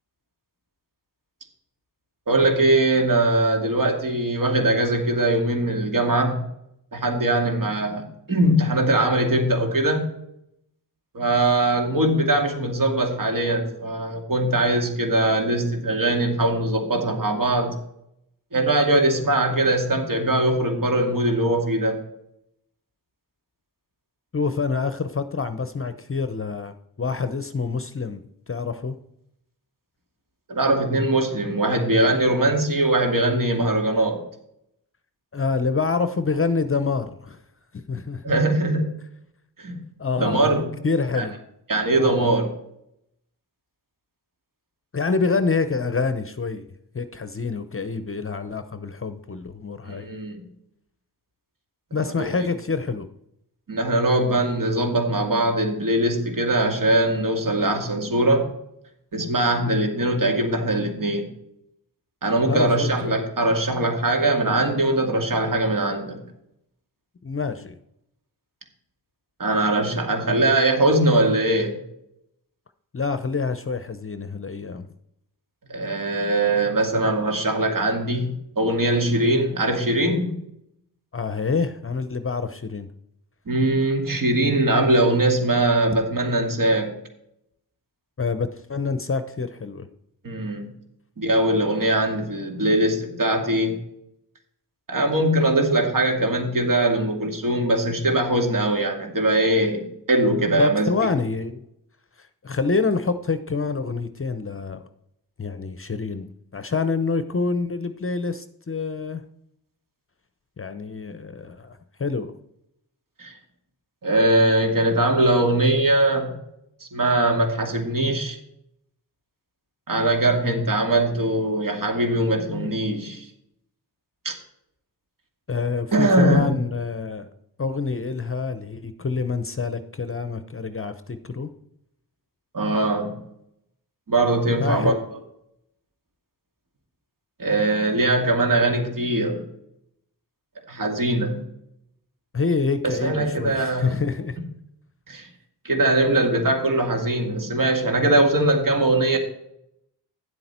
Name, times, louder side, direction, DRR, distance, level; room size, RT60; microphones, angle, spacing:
voice 1, 2.3-6.5 6.9-10.1 11.1-17.8 18.5-22.0 30.5-34.2 38.2-38.9 39.6-39.8 40.2-40.8 41.2-41.3 41.7-42.5 49.8-50.5 51.9-52.5 53.7-58.5 59.1-61.3 62.2-66.3 69.4-71.8 75.7-80.4 83.5-87.0 90.2-90.7 91.2-93.8 94.9-100.9 113.2-113.3 114.0-116.4 116.9-118.4 119.9-123.3 124.2-124.3 125.9-126.6 132.5-133.2 134.1-134.9 137.4-139.5 140.7-141.4 142.8-144.0 145.1-145.3 145.6-149.2, right 1 dB, 50° right, 3 dB, 2.4 m, -21 dB
voice 2, 24.3-26.7 27.0-28.2 28.5-29.0 35.3-37.4 37.7-38.3 40.0-40.6 40.8-41.4 41.9-42.4 44.9-46.6 46.9-50.1 51.9-53.1 62.5-63.1 67.2-67.8 72.9-74.9 81.1-82.9 88.2-89.9 100.6-101.6 102.4-104.8 105.4-109.2 110.6-112.3 125.5-127.3 127.6-131.5 134.6-135.0 142.3-144.4, left 4 dB, 30° left, 11 dB, 0.8 m, -26 dB
10.0 x 7.8 x 4.4 m, 0.77 s
cardioid pair, 65°, 42 cm